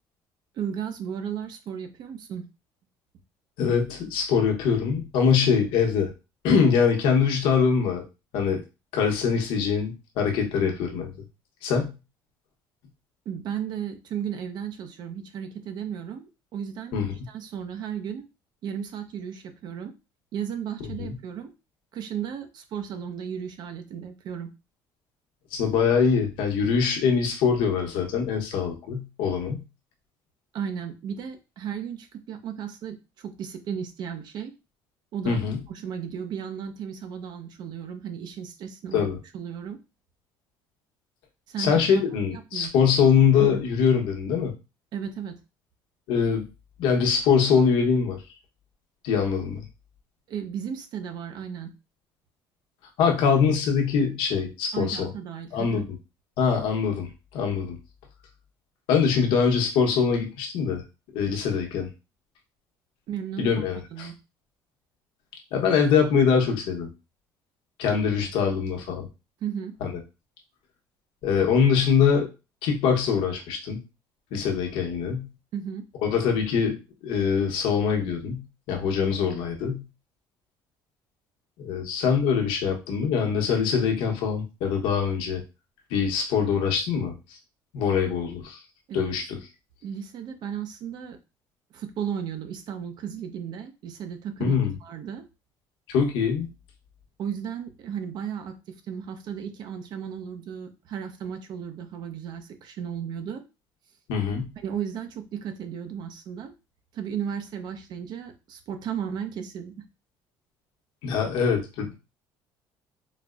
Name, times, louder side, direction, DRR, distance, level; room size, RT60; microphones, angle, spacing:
voice 1, 0.6-2.5 13.3-18.2 18.6-19.9 20.3-21.5 21.9-24.5 30.5-34.5 35.1-35.4 35.7-39.1 39.3-39.8 41.5-41.8 42.3-42.7 43.4-43.6 44.9-45.4 50.3-51.7 54.7-55.8 63.1-63.6 63.9-64.1 69.4-69.7 75.5-75.8 88.0-88.1 88.9-89.2 89.8-91.2 91.7-95.2 97.2-103.4 104.6-106.5 106.9-109.7, right 8 dB, 55° right, 7 dB, 0.6 m, -34 dB
voice 2, 3.6-6.1 6.4-8.0 8.3-8.6 8.9-11.1 11.6-11.9 16.9-17.1 21.0-21.1 25.5-29.6 35.3-35.6 38.9-39.2 41.6-44.5 46.1-46.5 46.8-48.2 49.0-49.6 53.0-55.1 55.5-55.8 56.4-57.8 58.9-60.8 61.1-61.9 63.4-64.1 65.5-66.9 67.8-69.1 69.8-69.9 71.2-72.3 72.6-73.8 74.3-75.3 76.1-79.8 81.6-85.4 85.9-87.1 87.7-88.6 88.9-89.4 94.4-94.7 95.9-96.5 104.1-104.4 111.0-112.0, left 6 dB, 80° left, 2 dB, 0.9 m, -23 dB
4.0 x 2.0 x 2.3 m, 0.28 s
cardioid pair, 120°, 9 cm